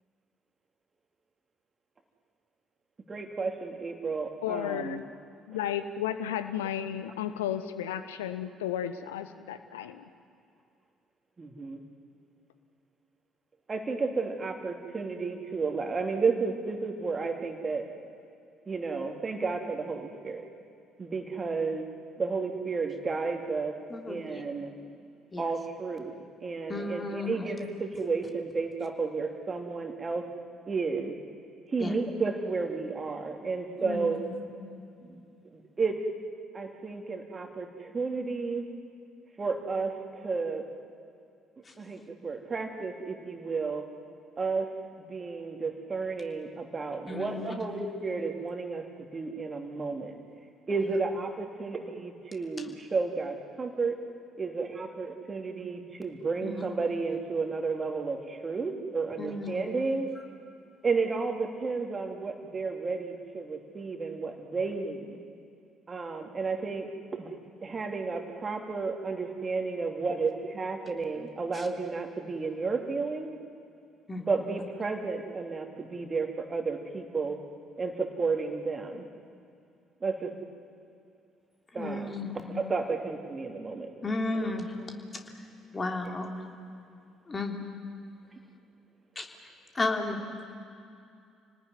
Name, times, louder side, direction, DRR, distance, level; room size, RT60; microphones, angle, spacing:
voice 1, 3.1-5.0 11.4-11.8 13.7-17.9 18.7-20.5 21.0-21.9 22.2-23.8 24.1-24.7 25.4-26.1 26.4-30.3 30.7-31.1 31.7-34.2 35.0-35.2 35.5-36.0 36.5-38.6 39.4-40.7 41.8-43.9 44.4-44.7 45.1-48.9 49.1-50.1 50.7-54.0 54.4-60.1 60.8-65.2 65.9-73.3 74.2-77.4 77.8-79.1 80.0-80.3 81.7-83.9 84.3-84.6 86.0-86.1 86.4-86.5, right 4 dB, 30° right, 4 dB, 3.0 m, -32 dB
voice 2, 4.4-5.0 5.5-10.0, left 10 dB, 75° left, 11 dB, 0.9 m, -33 dB
voice 3, 26.7-27.5 31.8-31.9 33.8-34.5 47.1-47.7 56.4-56.6 59.2-59.6 71.5-71.7 74.1-74.2 74.5-74.6 81.7-82.5 84.0-84.8 85.7-86.3 87.3-87.5 89.2-89.3 89.8-90.2, left 3 dB, 25° left, 3 dB, 3.3 m, -33 dB
29.0 x 19.0 x 9.7 m, 2.5 s
figure-of-eight pair, 50°, 0 cm